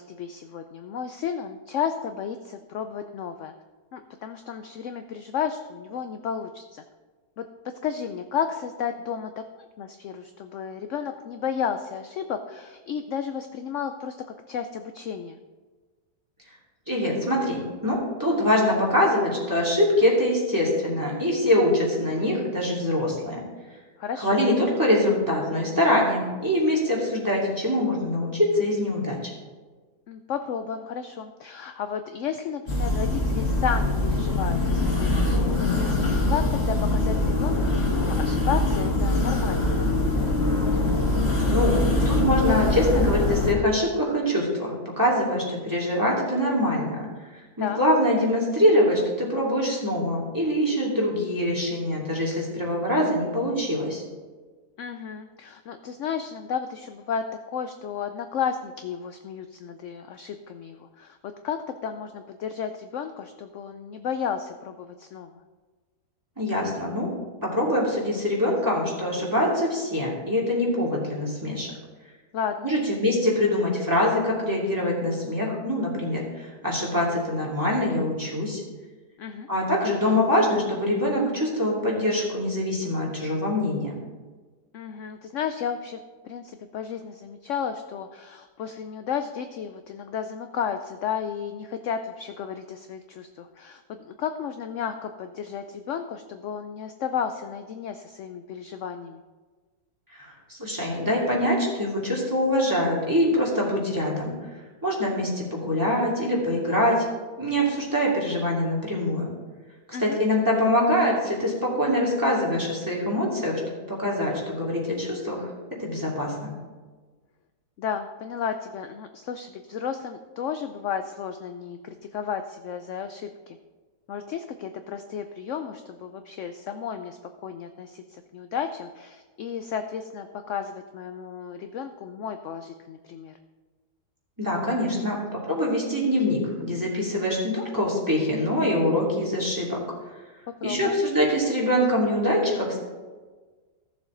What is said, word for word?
тебе сегодня. Мой сын, он часто боится пробовать новое, ну, потому что он все время переживает, что у него не получится. Вот подскажи мне, как создать дома такую атмосферу, чтобы ребенок не боялся ошибок и даже воспринимал их просто как часть обучения? Привет, смотри. Ну, тут важно показывать, что ошибки– это естественно, и все учатся на них, даже взрослые. Хорошо. Хвали не только результат, но и старания, и вместе обсуждайте, чему можно научиться из неудач. М, Попробуем, хорошо. А вот если, например, родители сами переживают за своих ошибок в детстве, как тогда показать ребенку, что ошибаться это нормально? Ну, тут можно честно говорить о своих ошибках и чувствах, показывая, что переживать– это нормально. Ведь Так. главное демонстрировать, что ты пробуешь снова или ищешь другие решения, даже если с первого раза не получилось. Мгм. Ну, ты знаешь, иногда вот еще бывает такое, что одноклассники его смеются над э, ошибками его. Вот как тогда можно поддержать ребенка, чтобы он не боялся пробовать снова? Ясно. Ну, попробуй обсудить с ребенком, что ошибаются все, и это не повод для насмешек. Ладно. Можете вместе придумать фразы, как реагировать на смех. Ну, например, ошибаться это нормально, я учусь. Мгм. А также дома важно, чтобы ребенок чувствовал поддержку независимо от чужого мнения. Мгм. Ты знаешь, я вообще, в принципе, по жизни замечала, что после неудач дети вот иногда замыкаются, да, и не хотят вообще говорить о своих чувствах. Вот как можно мягко поддержать ребенка, чтобы он не оставался наедине со своими переживаниями? Слушай, дай понять, что его чувства уважают, и просто будь рядом. Можно вместе погулять или поиграть, не обсуждая переживания напрямую. Мгм. Кстати, иногда помогает, если ты спокойно рассказываешь о своих эмоциях, чтобы показать, что говорить о чувствах– это безопасно. Да, поняла тебя. Ну, слушай, ведь взрослым тоже бывает сложно не критиковать себя за ошибки. Может, есть какие-то простые приемы, чтобы вообще самой мне спокойнее относиться к неудачам и, соответственно, показывать моему ребенку мой положительный пример? Да, конечно. Попробуй вести дневник, где записываешь не только успехи, но и уроки из ошибок. Еще Попробуем. обсуждайте с ребенком неудачи как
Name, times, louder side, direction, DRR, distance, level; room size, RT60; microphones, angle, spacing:
voice 1, 0.0-3.5 3.9-6.8 7.4-7.5 7.8-15.4 24.0-24.4 30.1-39.7 47.6-47.8 54.8-65.3 72.3-72.7 79.2-79.5 84.7-99.2 109.9-110.2 117.8-123.6 124.1-133.3 140.6-141.0, left 7 dB, 70° left, 8 dB, 0.7 m, -33 dB
voice 2, 16.9-23.4 24.2-29.2 41.5-47.1 47.6-54.0 66.4-67.1 67.4-71.7 72.6-78.6 79.5-83.9 100.1-100.3 100.6-104.3 104.8-107.0 107.4-109.3 110.0-115.5 115.8-116.5 134.4-139.8 140.6-142.8, left 1 dB, 10° right, -4 dB, 2.6 m, -24 dB
sound 1, 32.7-43.5, left 2 dB, 40° left, 2.0 m, -23 dB
15.5 x 7.1 x 3.8 m, 1.4 s
omnidirectional pair, 1.8 m